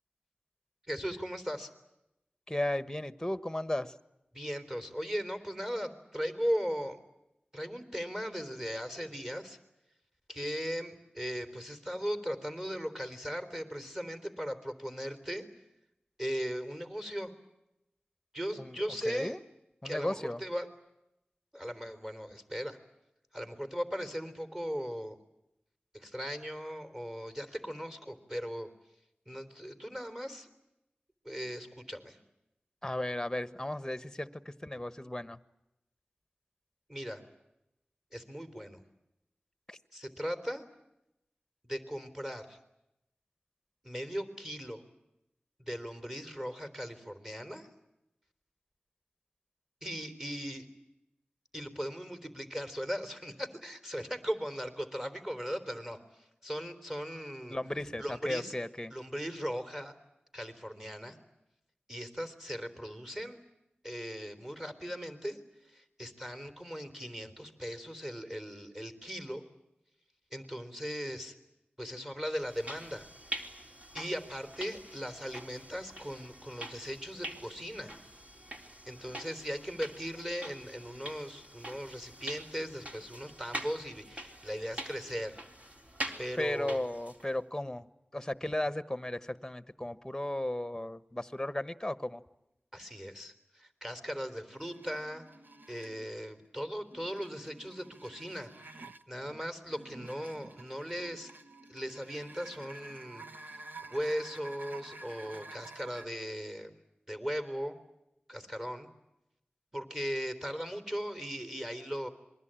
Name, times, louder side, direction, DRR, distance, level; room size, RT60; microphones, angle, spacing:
voice 1, 0.9-1.7 4.3-7.0 7.5-9.6 10.3-15.5 16.2-17.3 18.3-19.4 19.8-20.7 21.5-22.8 23.3-25.2 25.9-28.7 29.3-30.5 31.2-32.2 36.9-37.3 38.1-38.8 39.9-40.7 41.6-42.6 43.8-44.8 45.6-47.7 49.8-50.7 51.5-57.6 58.0-58.5 58.9-59.9 60.3-61.2 61.9-63.4 63.8-69.4 70.3-71.4 71.8-73.1 73.9-78.0 78.9-85.4 86.2-86.9 92.7-95.2 95.7-98.5 99.1-101.3 101.7-106.7 107.1-107.8 108.3-108.9 109.7-112.1, equal, 15° right, 9 dB, 3.6 m, -38 dB
voice 2, 2.5-3.9 18.6-18.8 19.1-19.4 19.8-20.4 32.8-35.4 39.7-39.8 57.5-58.9 86.4-87.9 88.1-92.2, left 1 dB, 15° left, 14 dB, 1.2 m, -35 dB
Pasos Suaves M, 72.3-87.3, right 1 dB, 40° right, 3.9 m, -45 dB
sound 1, 94.5-96.1 96.8-106.1, right 3 dB, 65° right, 1.1 m, -50 dB
27.5 x 22.5 x 9.0 m, 0.89 s
wide cardioid pair, 55°, 3 cm